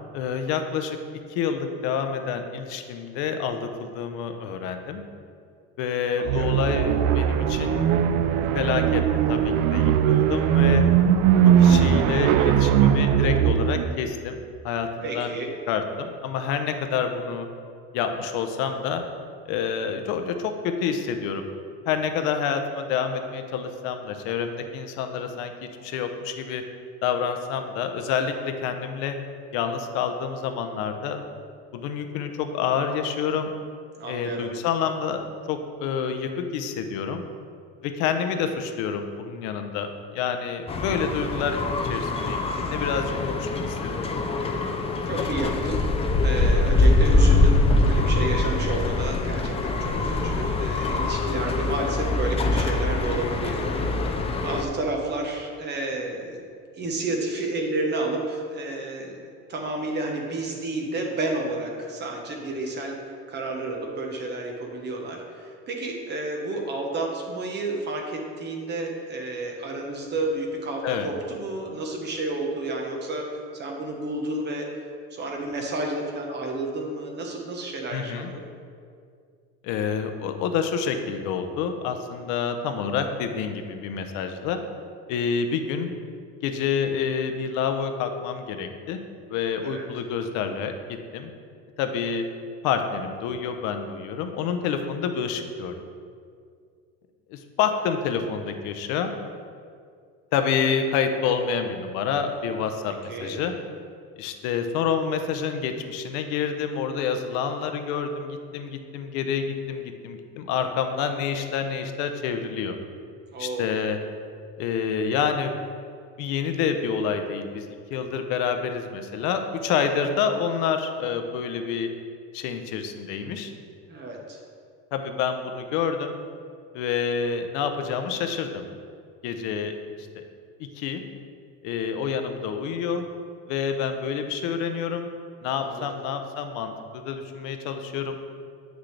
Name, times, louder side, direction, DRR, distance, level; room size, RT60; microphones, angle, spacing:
voice 1, 0.1-1.0 1.3-5.0 5.8-8.1 8.5-9.0 9.3-10.8 11.4-15.3 15.7-17.5 17.9-19.0 19.5-21.4 21.9-26.6 27.0-29.2 29.5-31.2 31.7-33.5 34.1-35.2 35.5-37.2 37.8-43.9 70.8-71.1 77.9-78.3 79.6-84.6 85.1-85.9 86.4-89.0 89.3-90.7 91.1-91.3 91.8-92.2 92.6-95.8 97.3-99.1 100.3-103.5 104.2-112.8 113.4-114.0 114.6-115.5 116.2-121.9 122.3-123.5 124.9-126.2 126.7-128.6 129.2-130.2 130.8-131.0 131.6-133.0 133.5-135.1 135.4-138.2, left 7 dB, 75° left, 7 dB, 0.7 m, -28 dB
voice 2, 6.2-6.5 15.0-15.5 34.0-34.5 45.1-45.8 46.1-54.0 54.4-56.4 56.7-59.2 59.5-63.0 63.3-74.7 75.1-78.4 89.6-89.8 102.9-103.4 113.3-113.8 123.9-124.4 135.6-135.8, right 2 dB, 35° right, 1 dB, 1.1 m, -31 dB
sound 1, 6.2-13.9, right 9 dB, 75° right, 0.5 m, -20 dB
sound 2, 40.7-54.6, left 2 dB, 20° left, 0.5 m, -23 dB
8.2 x 6.1 x 3.3 m, 2.2 s
cardioid pair, 140°, 30 cm